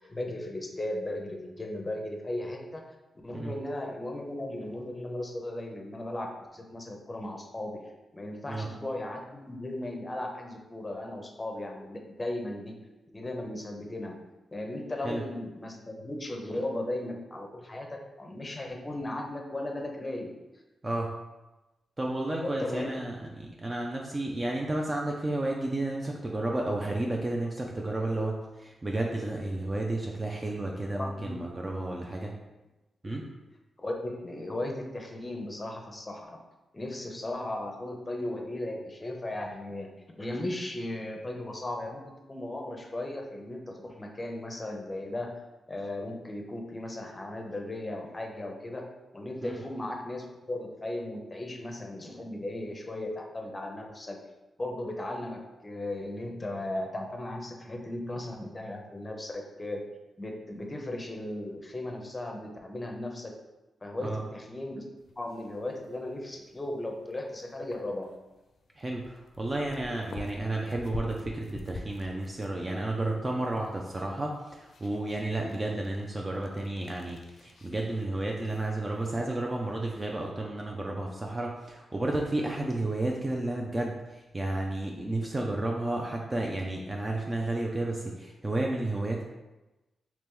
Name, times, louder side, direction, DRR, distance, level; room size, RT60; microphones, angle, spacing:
voice 1, 0.0-2.8 3.2-7.8 8.1-12.8 13.1-14.2 14.5-20.3 22.4-22.9 30.9-31.4 33.1-33.3 33.8-36.4 36.7-39.9 40.2-45.3 45.7-48.8 49.1-54.2 54.6-59.8 60.2-63.3 63.8-64.8 65.2-68.1, left 1 dB, 25° left, 2 dB, 0.6 m, -36 dB
voice 2, 20.8-21.2 22.0-32.4 33.0-33.3 49.4-49.6 64.0-64.2 68.8-89.2, right 2 dB, 25° right, 0 dB, 0.4 m, -32 dB
sound 1, 65.0-80.3, left 2 dB, 65° left, 0.4 m, -49 dB
2.9 x 2.9 x 3.7 m, 1.1 s
cardioid pair, 75°, 0 cm